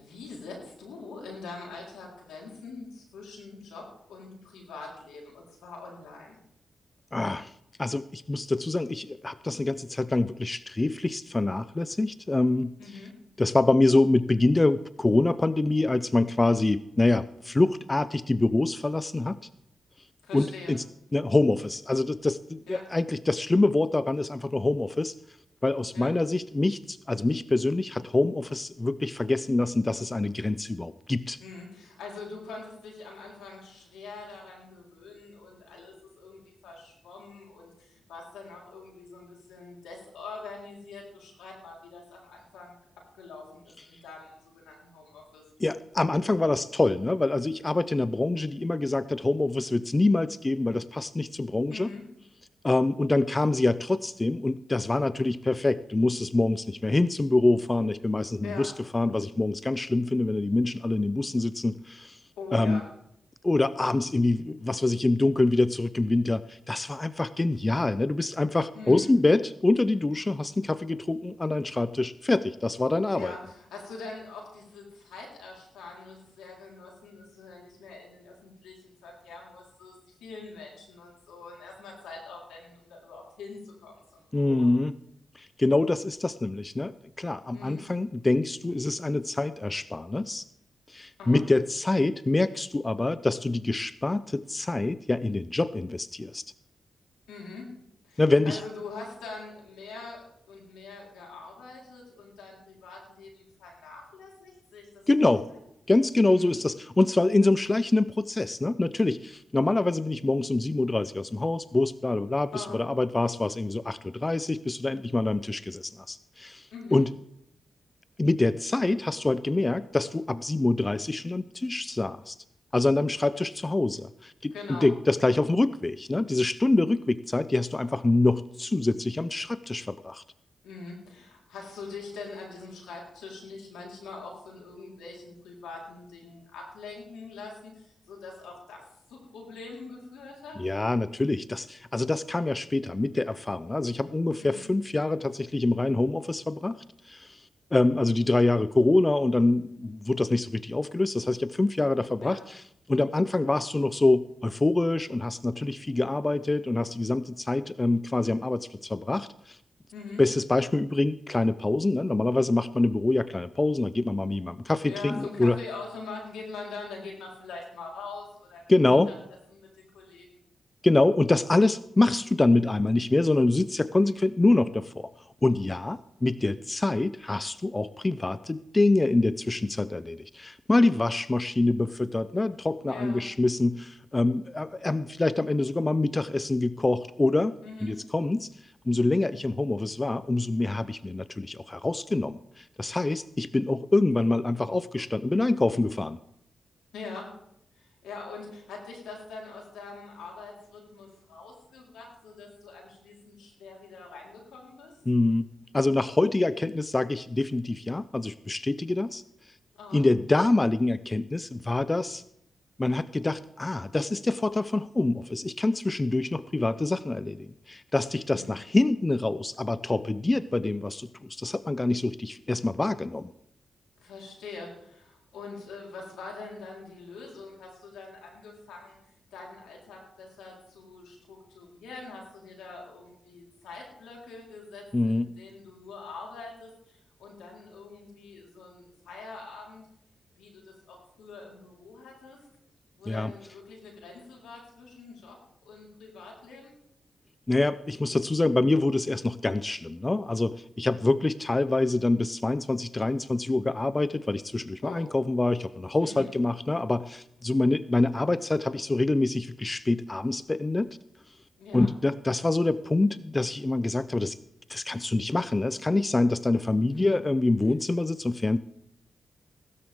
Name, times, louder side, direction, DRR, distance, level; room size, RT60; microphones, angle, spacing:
voice 1, 0.0-6.4 12.8-13.1 20.2-20.8 22.7-22.8 25.9-26.1 31.4-42.7 43.1-45.4 51.7-52.0 58.4-58.7 62.4-62.8 68.7-69.1 73.1-84.7 87.5-87.9 91.2-91.4 97.3-97.7 98.0-105.6 106.2-106.5 112.5-112.8 116.7-117.0 124.5-124.9 130.6-138.8 139.1-140.6 144.4-144.7 152.2-152.4 159.9-160.2 164.9-168.6 169.1-169.2 169.5-170.4 174.0-174.3 182.9-183.2 187.6-188.0 196.9-197.3 197.8-204.9 209.7-210.0 218.3-218.6 224.0-229.0 229.3-239.9 240.4-242.4 243.0-245.4 245.6-246.7 254.8-255.1 256.0-256.3 261.6-261.9 266.9-267.2, left 4 dB, 90° left, -1 dB, 4.0 m, -43 dB
voice 2, 7.1-7.5 7.8-13.0 13.4-19.4 20.3-20.8 21.1-25.1 25.6-31.4 45.6-51.9 52.6-62.2 62.5-62.8 63.4-73.3 84.3-84.9 85.3-90.4 90.9-96.4 98.2-98.6 105.1-105.5 105.9-117.1 118.2-122.4 122.7-130.2 140.6-146.8 147.0-152.6 152.9-159.6 160.2-165.6 168.7-169.1 170.8-175.1 175.4-187.6 187.8-188.5 188.9-196.2 205.1-205.5 205.7-209.2 209.9-212.2 212.8-223.3 234.9-235.3 243.1-243.3 247.5-261.0 261.7-264.4 264.7-268.6, left 2 dB, 30° left, 15 dB, 0.5 m, -25 dB
17.0 x 13.0 x 3.6 m, 0.76 s
supercardioid pair, 45°, 0 cm